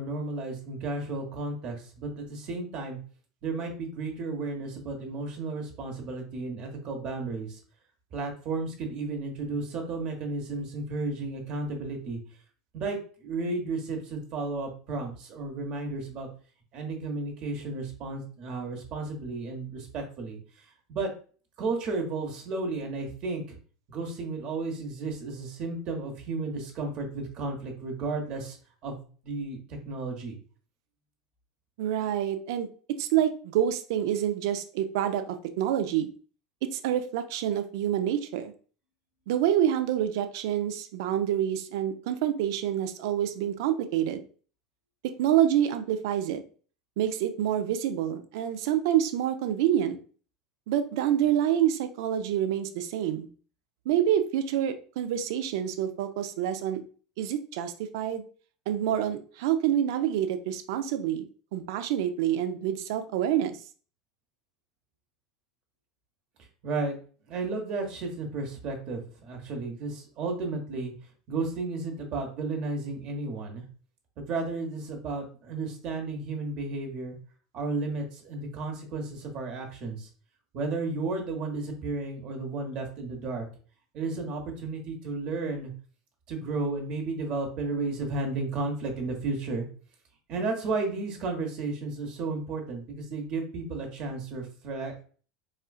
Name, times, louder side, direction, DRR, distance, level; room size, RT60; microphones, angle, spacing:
voice 1, 0.0-3.0 3.4-7.6 8.1-12.2 12.7-16.3 16.7-20.4 20.9-21.1 21.6-23.6 23.9-28.6 28.8-29.6 29.9-30.4 66.6-67.0 67.3-70.9 71.3-73.6 74.3-77.2 77.5-80.1 80.5-83.5 83.9-85.7 86.3-89.7 90.3-95.0, right 3 dB, 50° right, 3 dB, 1.1 m, -33 dB
voice 2, 31.8-32.7 33.0-36.1 36.6-38.5 39.3-44.2 45.0-46.4 47.0-50.0 50.7-53.3 53.9-56.8 57.2-58.2 58.7-63.5, right 10 dB, 70° right, 9 dB, 0.4 m, -27 dB
4.2 x 2.4 x 2.3 m, 0.41 s
hypercardioid pair, 100°, 2 cm